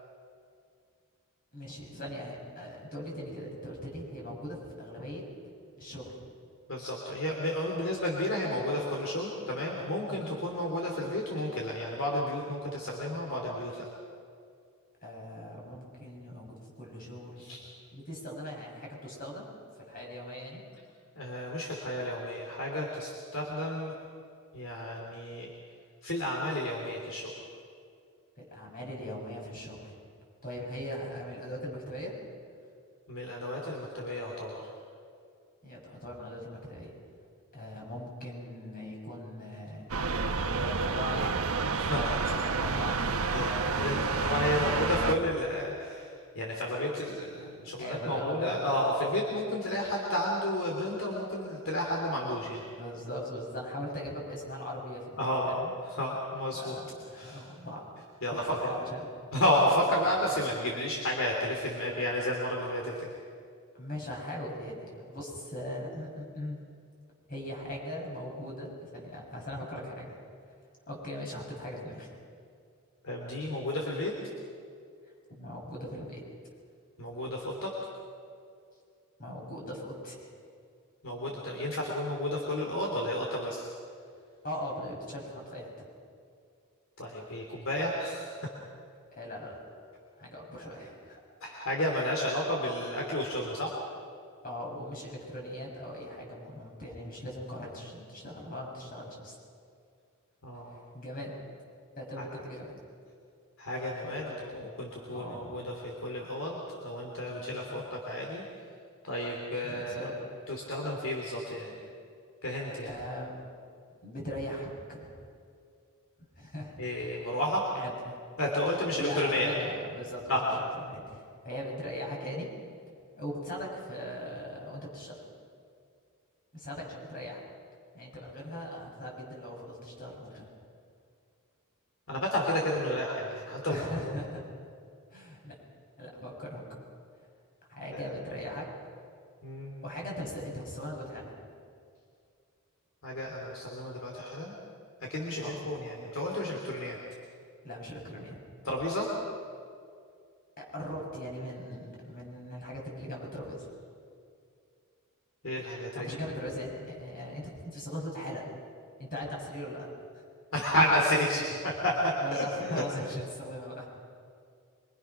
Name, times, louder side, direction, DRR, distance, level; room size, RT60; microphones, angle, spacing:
voice 1, 1.5-5.2 5.8-6.2 10.1-10.4 15.0-17.6 17.9-19.5 19.8-20.6 28.4-29.9 30.4-32.1 35.6-37.0 37.5-39.9 40.4-41.3 42.6-43.0 43.6-44.8 47.4-47.5 47.8-48.6 52.8-55.7 56.5-57.8 58.3-59.1 63.7-66.6 67.3-70.2 70.9-72.1 75.3-76.2 79.2-80.3 84.4-85.7 89.1-89.6 90.2-91.2 94.4-99.4 100.9-101.3 102.0-102.8 104.0-104.4 105.1-105.5 107.2-107.8 109.6-110.1 112.8-113.3 114.0-115.2 116.4-116.9 117.2-117.4 117.7-117.9 118.8-122.5 123.1-125.3 126.5-127.4 127.9-130.5 133.7-134.5 135.1-135.5 136.0-136.6 137.7-138.7 139.8-141.3 145.4-145.7 147.6-148.4 148.7-148.8 150.6-153.7 155.9-158.5 159.0-159.9 160.1-160.2 162.2-163.9, left 1 dB, 40° left, -1 dB, 6.8 m, -40 dB
voice 2, 6.7-13.9 17.4-17.6 21.1-23.9 24.5-25.5 26.0-27.3 33.1-34.7 41.8-42.5 43.3-52.6 55.2-55.6 55.9-56.8 57.2-57.4 58.2-58.7 59.3-62.9 73.0-74.1 77.0-77.7 81.0-83.6 87.0-88.3 90.6-90.7 91.4-93.7 100.4-100.7 102.2-102.3 103.6-108.4 109.0-110.0 110.5-111.8 112.4-112.9 116.8-117.7 118.4-119.5 120.3-120.6 132.1-134.1 137.9-138.0 139.4-139.7 143.0-144.5 145.0-147.0 148.6-149.1 155.4-156.1 160.5-162.8, left 1 dB, 65° left, -1 dB, 3.3 m, -31 dB
sound 1, 39.9-45.1, right 4 dB, 80° right, 1.3 m, -30 dB
25.0 x 25.0 x 6.2 m, 2.3 s
head